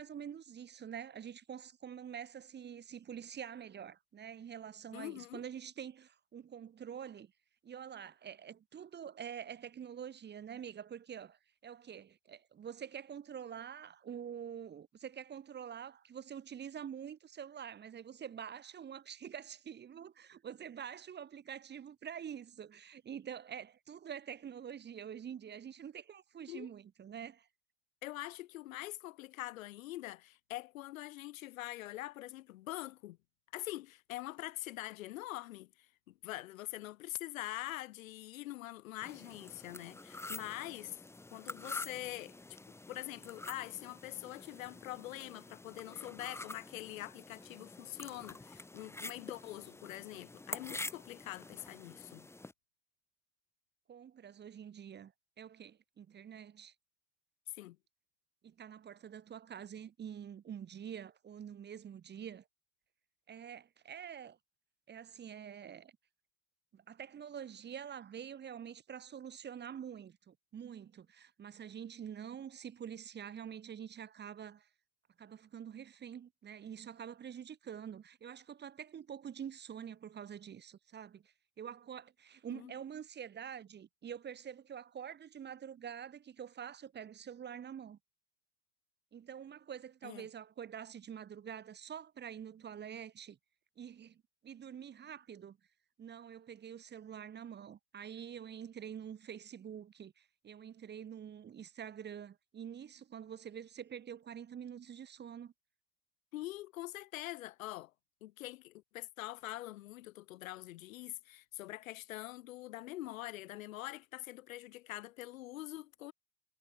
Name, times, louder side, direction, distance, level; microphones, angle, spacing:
voice 1, 0.0-7.3 7.6-11.4 11.6-27.5 53.9-55.1 55.4-56.7 58.4-62.4 63.3-64.4 64.9-65.9 66.7-74.7 75.2-88.0 89.1-93.4 93.8-95.6 96.0-105.5, right 8 dB, 25° right, 1.4 m, -46 dB
voice 2, 4.9-5.4 26.5-26.7 28.0-33.2 33.5-41.0 41.3-42.6 42.9-52.3 57.5-57.8 82.5-82.7 90.0-90.3 106.3-107.9 108.2-116.1, left 16 dB, 90° left, 2.3 m, -44 dB
sound 1, 39.0-52.5, left 2 dB, 5° left, 1.2 m, -48 dB
supercardioid pair, 115°, 39 cm